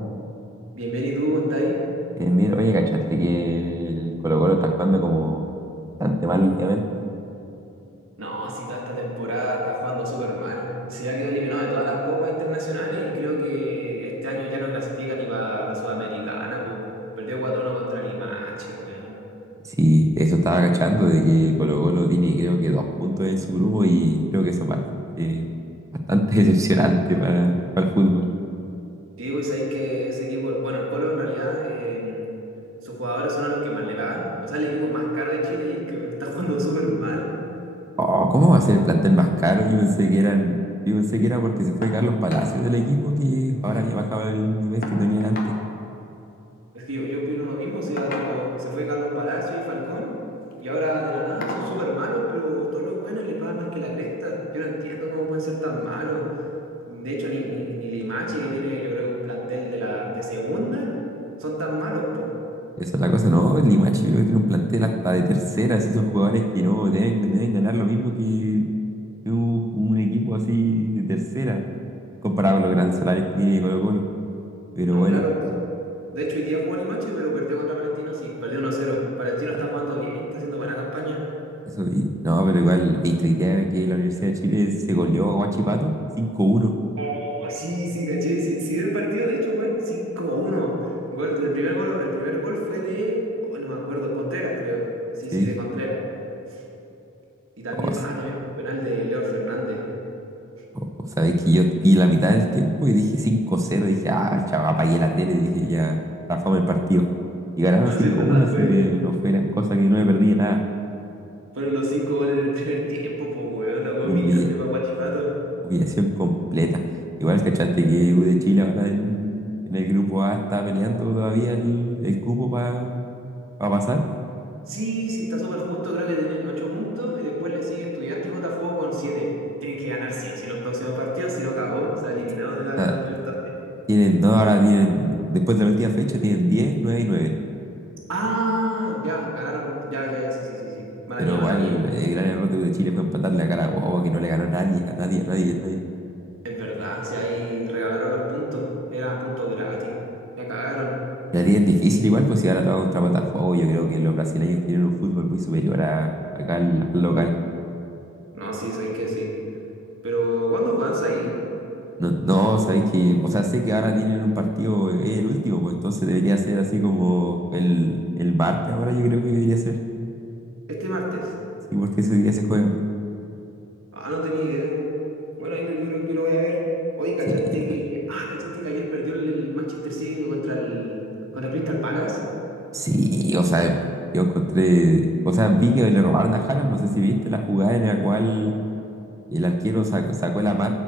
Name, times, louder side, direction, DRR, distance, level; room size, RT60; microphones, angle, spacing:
voice 1, 0.7-1.8 8.2-16.8 17.2-19.2 29.2-32.2 32.8-37.3 46.7-50.1 50.6-56.3 56.9-60.9 61.4-62.3 74.9-75.3 76.1-81.2 87.0-94.9 95.2-96.0 97.6-99.8 107.8-108.8 111.5-115.3 124.7-129.3 129.6-133.5 138.1-141.7 146.4-150.0 150.4-150.9 158.3-159.3 160.0-161.3 170.7-171.3 173.9-174.8 175.4-176.6 177.0-181.0 181.3-182.2, equal, 70° right, -2 dB, 1.4 m, -27 dB
voice 2, 2.2-5.5 6.0-6.8 19.8-24.8 25.2-25.4 26.1-28.2 38.0-40.6 40.9-45.5 62.8-68.7 69.3-71.6 72.2-74.0 74.8-75.2 81.7-86.8 95.3-95.5 97.8-98.0 101.2-107.1 107.6-110.6 114.0-114.5 115.6-116.8 117.2-123.0 123.6-124.0 132.8-132.9 133.9-137.3 141.2-145.8 151.3-157.3 162.0-169.8 171.7-172.7 182.7-183.8 184.1-188.5 189.3-190.7, equal, 15° right, 4 dB, 0.6 m, -21 dB
sound 1, 41.8-42.0 42.3-42.5 42.9-43.0 43.3-43.9 44.8-45.6 46.8-47.0 48.0-48.6 49.7-50.0 50.4-50.6 51.4-51.7 53.0-53.1 53.6-53.7, left 2 dB, 40° left, 1.0 m, -34 dB
10.5 x 4.6 x 7.6 m, 2.9 s
head